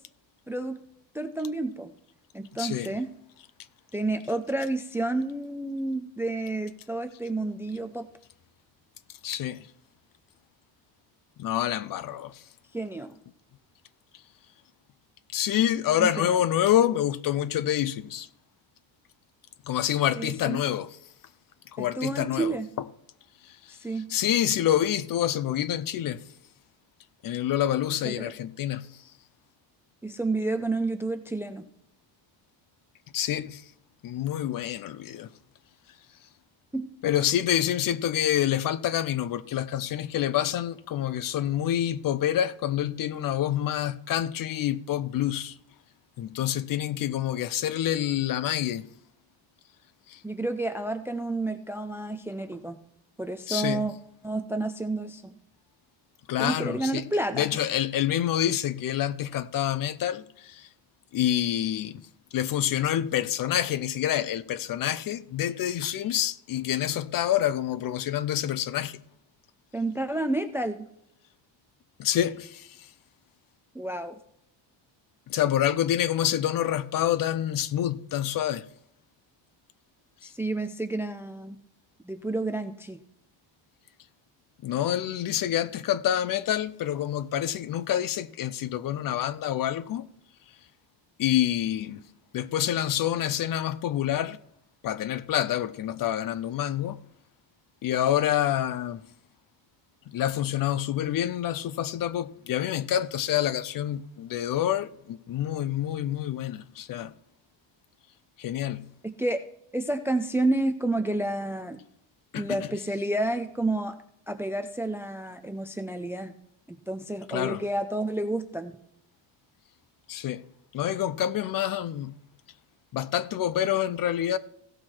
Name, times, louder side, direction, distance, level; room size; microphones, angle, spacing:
voice 1, 0.5-0.8 1.1-1.9 2.3-3.1 3.9-8.1 12.7-13.1 16.0-16.4 20.2-20.6 21.8-22.7 23.7-24.1 28.0-28.3 30.0-31.7 36.7-36.9 50.2-52.8 53.2-53.9 54.2-55.3 56.4-57.5 69.7-70.9 73.7-74.2 80.2-81.6 82.0-83.0 109.0-109.4 109.7-111.8 112.3-114.0 114.3-116.3 116.7-118.8, right 2 dB, 5° right, 0.4 m, -30 dB
voice 2, 2.6-3.0 9.2-9.7 11.4-12.4 15.3-18.3 19.7-21.0 21.7-22.9 23.4-23.8 24.1-26.2 27.2-28.9 33.1-33.6 34.0-35.3 37.0-45.6 46.2-48.9 50.1-50.2 53.5-53.8 56.3-57.0 57.3-60.7 61.1-62.0 62.3-69.0 72.0-72.9 75.3-78.6 84.6-90.1 91.2-92.0 92.3-94.4 94.8-97.0 97.8-99.0 100.1-107.1 108.4-108.9 112.3-112.6 117.3-117.6 120.1-120.4 120.7-122.1 122.9-124.4, left 11 dB, 50° left, 0.6 m, -27 dB
16.0 x 6.2 x 4.4 m
cardioid pair, 150°, 45 cm